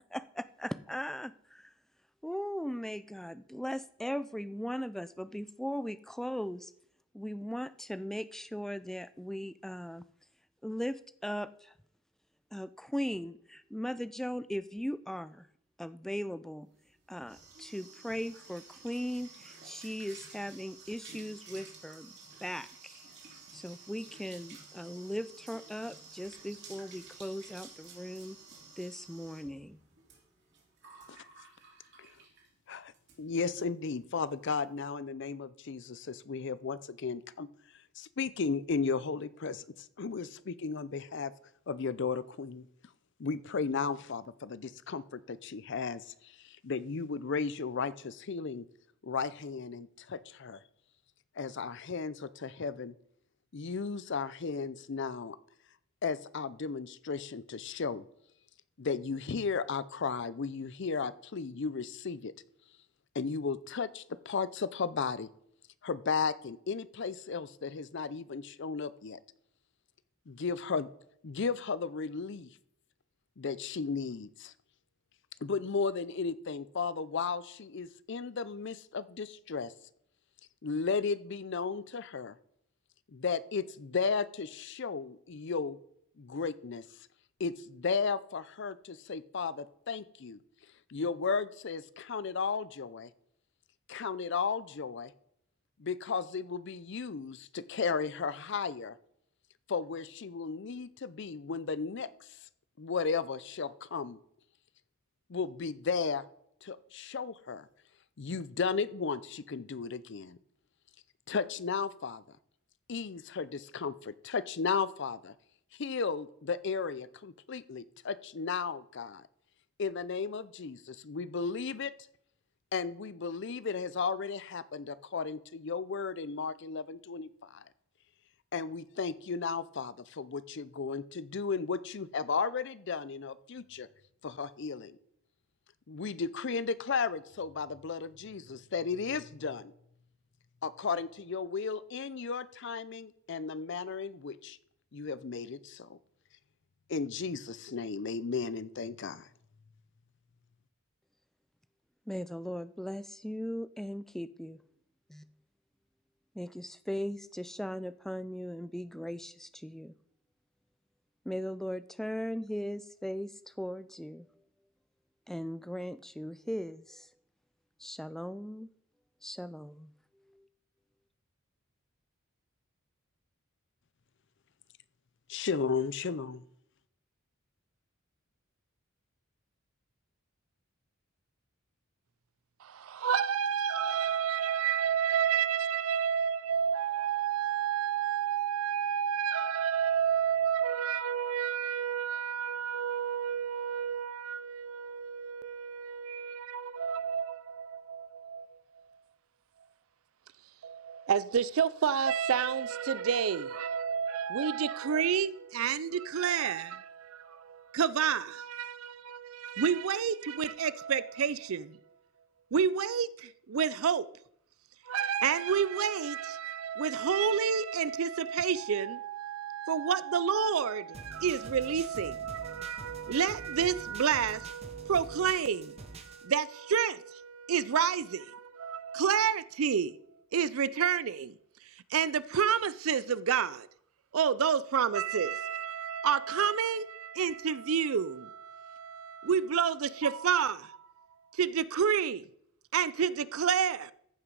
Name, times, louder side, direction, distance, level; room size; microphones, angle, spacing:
voice 1, 0.1-1.6 2.2-6.7 7.1-10.0 10.6-11.7 12.5-15.5 15.8-16.7 17.1-23.0 23.5-28.4 28.8-29.8 152.1-154.6 155.1-155.2 156.4-159.9 161.3-163.3 163.6-164.3 165.3-167.1 167.8-168.7 169.2-169.9, equal, ahead, 0.4 m, -38 dB
sound 1, 16.8-32.6 32.9-33.2 33.5-33.6 33.9-34.3, right 4 dB, 55° right, 3.0 m, -53 dB
voice 2, 33.2-37.5 38.0-39.6 40.0-41.3 41.7-42.7 43.2-48.7 49.0-50.6 51.4-52.9 53.5-55.4 56.0-58.0 58.8-62.3 63.1-65.3 65.8-69.2 70.3-70.9 71.2-72.5 73.4-74.5 75.4-79.7 80.6-82.3 83.1-85.8 86.2-86.8 87.4-90.4 90.9-93.1 93.9-95.1 95.8-98.9 99.7-102.1 102.8-104.2 105.3-106.2 106.6-107.7 108.2-110.4 111.3-112.2 112.9-115.3 115.8-119.2 119.8-121.9 122.7-127.6 128.5-133.9 134.2-135.0 135.9-139.7 140.6-144.6 144.9-146.0 146.9-149.3 175.3-176.4, left 5 dB, 60° left, 0.5 m, -34 dB
voice 3, 182.6-198.5 200.6-211.8 212.5-214.1 214.9-229.9 230.3-231.3 231.9-233.7 234.1-240.8 241.3-242.2 242.7-243.9, right 7 dB, 90° right, 0.5 m, -30 dB
sound 2, 220.9-226.2, right 2 dB, 30° right, 0.9 m, -48 dB
14.5 x 5.8 x 5.4 m
head